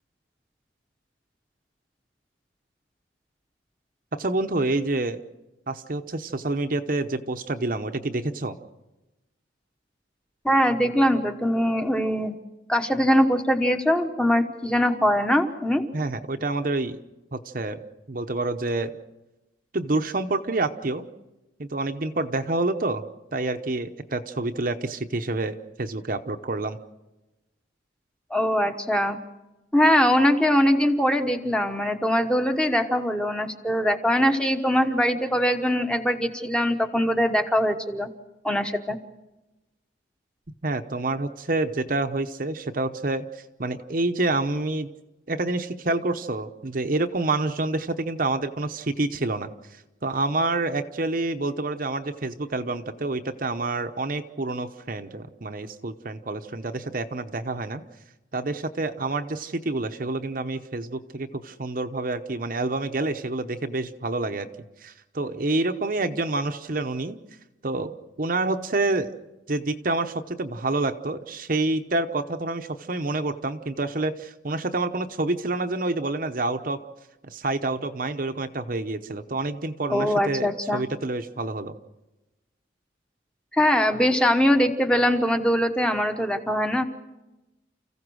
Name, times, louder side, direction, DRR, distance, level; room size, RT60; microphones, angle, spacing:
voice 1, 4.2-5.2 5.7-8.6 15.9-17.0 17.3-17.8 18.1-18.9 19.7-21.1 21.6-23.0 23.3-26.8 40.6-44.9 45.3-49.5 50.0-57.8 58.3-64.5 64.8-67.2 67.6-67.9 68.2-69.1 69.5-76.8 77.3-81.7, right 2 dB, 45° right, 8 dB, 0.8 m, -28 dB
voice 2, 10.4-12.4 12.7-15.8 28.3-29.2 29.7-38.1 38.4-39.0 79.9-80.8 83.5-86.8, equal, 5° left, 6 dB, 1.1 m, -22 dB
29.5 x 15.5 x 6.3 m, 1.0 s
head